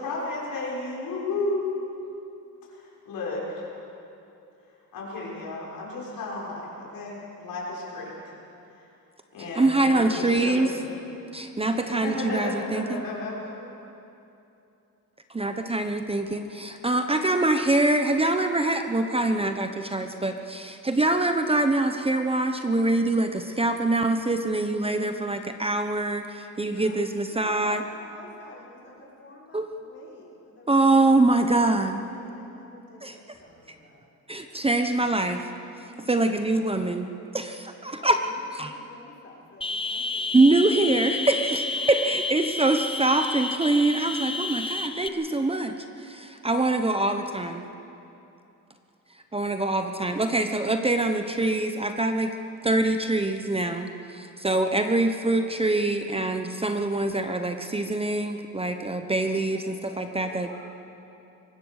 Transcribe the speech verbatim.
Profits, baby. Woo-hoo. Look, I'm kidding, y'all. I'm just high on life, okay? Life is great. And I'm high on trees. Not the kind that you guys are thinking. Not the kind you're thinking. Uh, I got my hair. Have y'all ever had, well, probably not Doctor Charts, but have y'all ever gotten y'all's hair washed where they do like a scalp analysis and then you lay there for like an hour and you get this massage? Oh my God. Changed my life. I feel like a new woman. New hair. It's so soft and clean. I was like, oh my God, thank you so much. I want to go all the time. I want to go all the time. Okay, so update on the trees. I've got like thirty trees now. So every fruit tree and some of the ones that are like seasoning, like uh, bay leaves and stuff like that, that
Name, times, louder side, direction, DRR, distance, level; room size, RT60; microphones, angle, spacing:
voice 1, 0.0-1.8 2.7-3.7 4.9-8.2 9.3-10.8 11.9-13.5, left 2 dB, 85° left, -5 dB, 6.3 m, -33 dB
voice 2, 9.5-10.7 11.3-13.0 15.3-27.8 29.5-29.7 30.7-32.0 33.0-33.2 34.3-35.5 36.1-38.2 38.5-38.7 40.3-47.7 49.3-52.3 52.6-60.5, right 2 dB, 15° right, 6 dB, 0.9 m, -24 dB
voice 3, 27.3-34.0 34.4-34.6 37.8-40.3 40.6-40.7 59.2-60.6, left 2 dB, 35° left, -5 dB, 5.9 m, -49 dB
sound 1, 39.6-45.1, left 2 dB, 15° left, 0.8 m, -30 dB
23.0 x 18.5 x 6.5 m, 2.8 s
cardioid pair, 115°, 34 cm